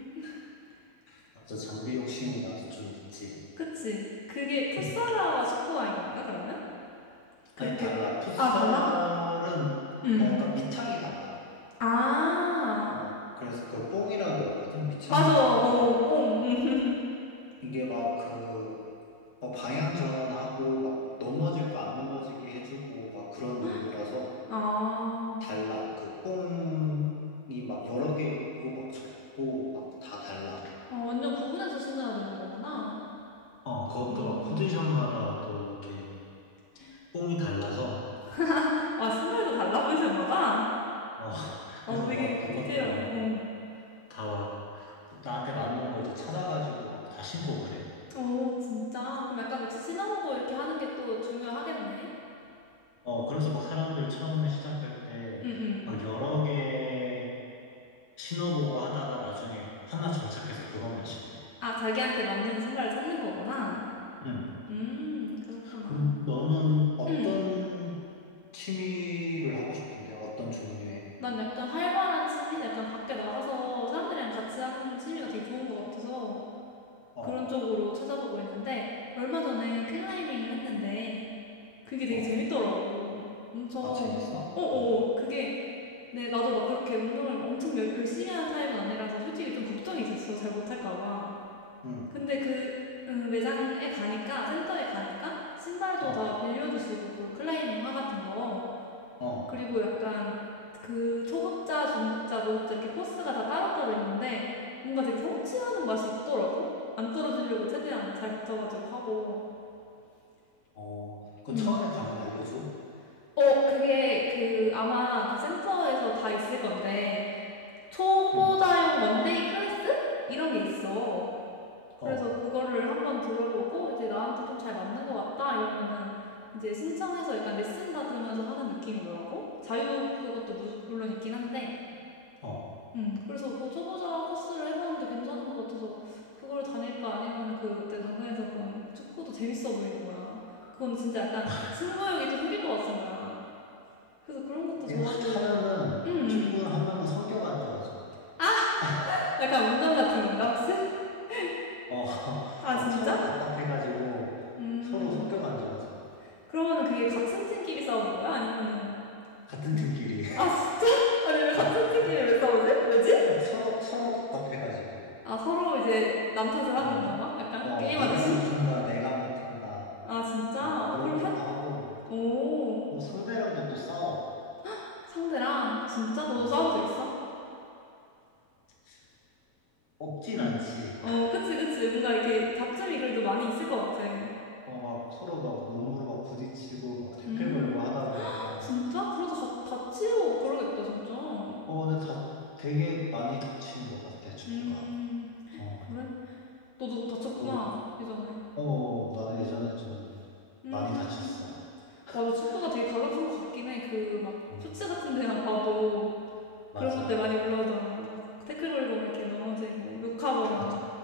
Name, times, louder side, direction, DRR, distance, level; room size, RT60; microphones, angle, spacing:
voice 1, 1.1-3.4 4.8-4.9 7.6-9.7 10.2-11.4 12.9-15.9 17.6-18.8 19.4-24.3 25.4-27.1 27.5-30.7 33.6-36.1 37.1-38.0 41.2-43.1 44.1-47.9 53.0-55.4 55.9-57.3 58.2-61.4 64.2-64.5 65.6-68.0 68.5-71.0 77.1-77.4 82.1-82.3 83.8-84.5 84.7-84.9 91.8-92.2 96.0-96.2 99.2-99.5 110.7-112.7 118.3-118.5 122.0-122.3 132.4-132.7 141.5-141.8 144.9-146.0 146.3-148.0 148.8-149.3 151.9-154.5 154.8-156.0 159.5-160.5 161.6-161.7 162.2-162.3 163.2-165.1 166.8-167.1 167.6-169.9 170.6-171.9 172.9-174.2 176.3-176.5 178.9-179.0 180.0-181.3 184.7-188.6 191.7-192.2 192.6-194.9 195.6-195.9 197.4-197.6 198.6-200.2 200.7-201.6 202.1-202.2 204.5-204.7 206.7-207.1, left 3 dB, 30° left, -4 dB, 1.4 m, -33 dB
voice 2, 3.6-6.6 7.6-7.9 8.4-8.8 10.0-10.4 11.8-12.9 15.1-17.0 23.6-23.8 24.5-25.5 30.9-33.0 34.1-34.5 36.8-36.9 38.3-40.7 41.9-42.4 42.7-43.4 48.1-52.1 55.4-55.8 61.6-63.9 64.7-66.1 67.1-67.3 71.2-76.4 77.2-78.9 79.2-81.3 81.9-83.2 83.5-84.2 84.6-85.5 86.1-91.3 92.1-92.7 93.1-95.3 95.6-98.7 99.5-100.4 100.8-104.4 104.8-106.7 107.0-109.4 111.5-111.8 113.4-117.5 117.9-120.0 120.3-121.3 122.0-126.2 126.5-131.7 132.9-140.4 140.8-143.3 144.3-145.5 146.0-146.6 148.4-150.9 151.3-151.5 152.6-153.2 154.6-155.2 156.2-158.9 159.7-159.9 160.4-163.3 165.2-168.4 170.1-171.3 172.1-172.9 174.6-174.8 175.1-177.1 180.3-180.5 181.0-184.3 187.3-187.7 188.1-191.6 194.5-195.6 195.9-196.4 196.8-198.4 199.3-199.5 200.6-201.3 201.9-204.3 204.6-206.1 206.8-208.2 208.5-210.8, left 2 dB, 60° left, -3 dB, 2.4 m, -30 dB
15.0 x 7.0 x 8.8 m, 2.6 s
omnidirectional pair, 4.5 m